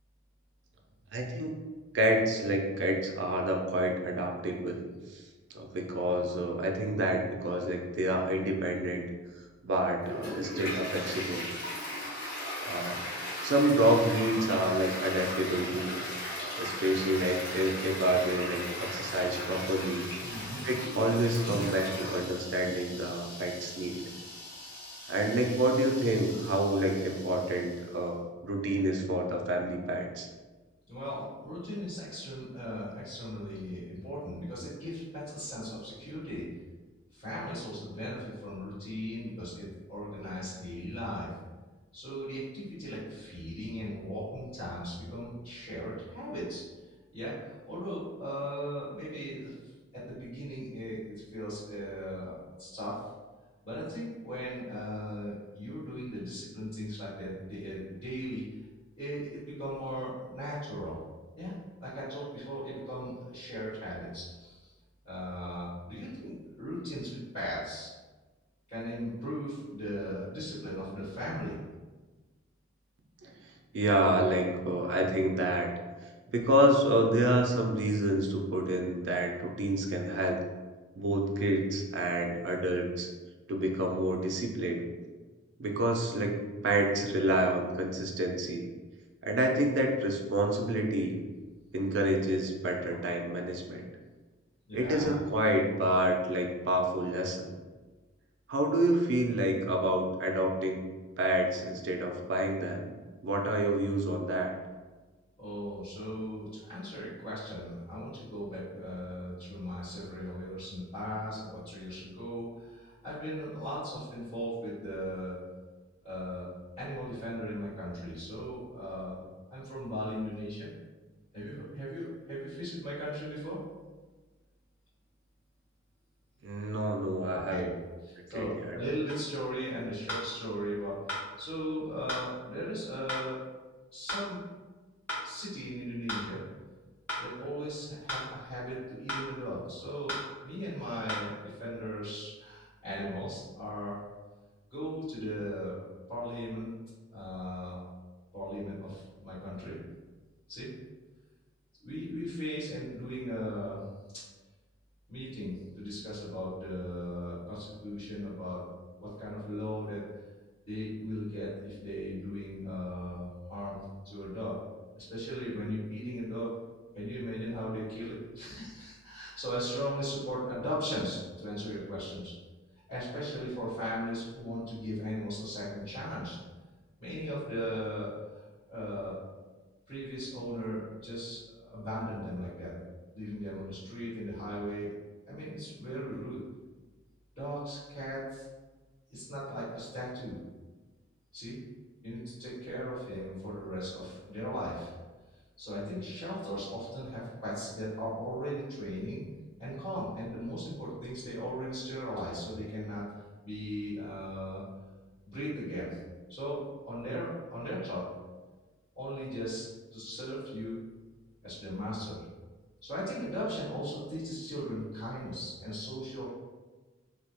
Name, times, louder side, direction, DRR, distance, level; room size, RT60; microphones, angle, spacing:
voice 1, 1.1-1.6 1.9-5.2 5.5-9.1 9.6-11.5 12.6-13.0 13.4-16.0 16.6-20.1 20.7-24.1 25.1-30.3 73.2-73.3 73.7-75.7 76.3-80.4 81.0-83.1 83.5-84.9 85.6-88.7 89.2-91.2 91.7-93.8 94.7-97.5 98.5-100.8 101.2-104.6 126.4-127.6 128.3-128.8, right 1 dB, 60° right, 2 dB, 0.4 m, -29 dB
Toilet flush, 10.0-28.0, left 1 dB, 55° left, 0.7 m, -38 dB
voice 2, 20.2-20.6 21.4-21.6 30.9-36.4 37.1-41.3 41.9-49.7 50.1-52.3 52.6-53.1 53.6-58.4 59.0-61.0 61.4-61.5 61.8-64.7 65.0-67.9 68.7-71.6 94.7-95.2 105.4-115.4 116.0-116.5 116.8-119.2 119.5-120.7 121.3-123.6 127.3-127.7 128.0-131.0 131.4-133.4 133.9-134.4 135.2-136.4 137.2-140.2 140.4-144.0 144.7-146.7 147.1-147.8 148.3-149.8 150.5-150.7 151.8-153.8 155.1-158.6 159.0-160.0 160.6-164.6 164.9-166.5 166.9-172.3 172.9-176.4 177.0-179.1 179.9-182.7 183.1-184.9 185.3-186.4 187.4-188.4 189.1-190.4 191.3-191.6 192.0-194.9 195.6-199.2 199.6-203.0 203.4-204.6 205.2-206.0 206.3-208.1 208.9-210.8 211.4-212.2 212.8-216.3, equal, 30° left, -13 dB, 1.0 m, -38 dB
sound 1, 129.1-129.3 130.1-130.3 131.1-131.3 132.1-132.3 133.1-133.3 134.1-134.3 135.1-135.3 136.1-136.3 137.1-137.3 138.1-138.3 139.1-139.3 140.1-140.3 141.1-141.3, left 1 dB, 10° left, 0.5 m, -35 dB
2.2 x 2.0 x 2.8 m, 1.3 s
head